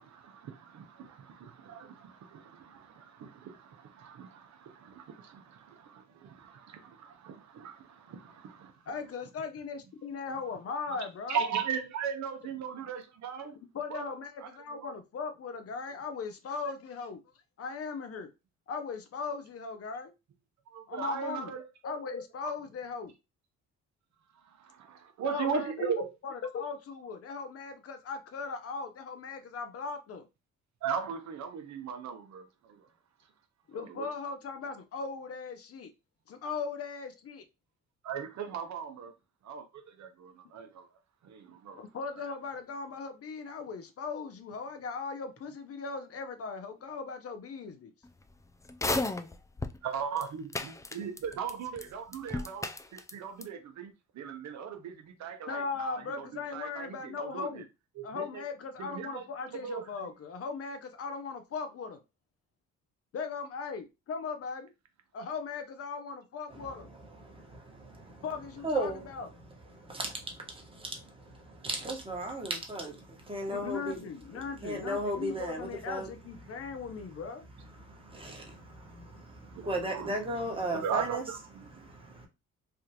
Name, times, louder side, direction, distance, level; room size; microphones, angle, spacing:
voice 1, 0.0-8.7 11.3-13.6 13.9-14.1 14.4-14.9 20.7-21.7 22.4-22.5 24.5-26.1 30.8-32.8 33.7-34.1 38.0-39.1 39.4-40.9 41.2-41.8 49.8-56.3 56.5-57.6 58.0-58.4 58.8-59.2 59.5-60.1 79.5-80.1 80.7-81.4 81.7-81.9, right 7 dB, 65° right, 0.8 m, -38 dB
voice 2, 8.9-11.4 13.7-17.2 17.6-18.3 18.7-20.1 20.9-21.6 21.8-23.1 25.2-30.3 33.7-35.9 36.3-37.4 41.7-47.9 55.5-57.7 58.0-62.0 63.1-64.7 65.1-66.9 68.2-69.3 73.5-77.4, left 5 dB, 50° left, 0.6 m, -38 dB
sound 1, 48.7-49.8 50.2-50.3 50.5-51.5 51.8-51.9 52.1-53.1 53.4-53.5, left 2 dB, 10° left, 0.3 m, -32 dB
voice 3, 66.5-82.3, right 1 dB, 20° right, 1.2 m, -37 dB
3.4 x 2.4 x 2.8 m
cardioid pair, 90°, 30 cm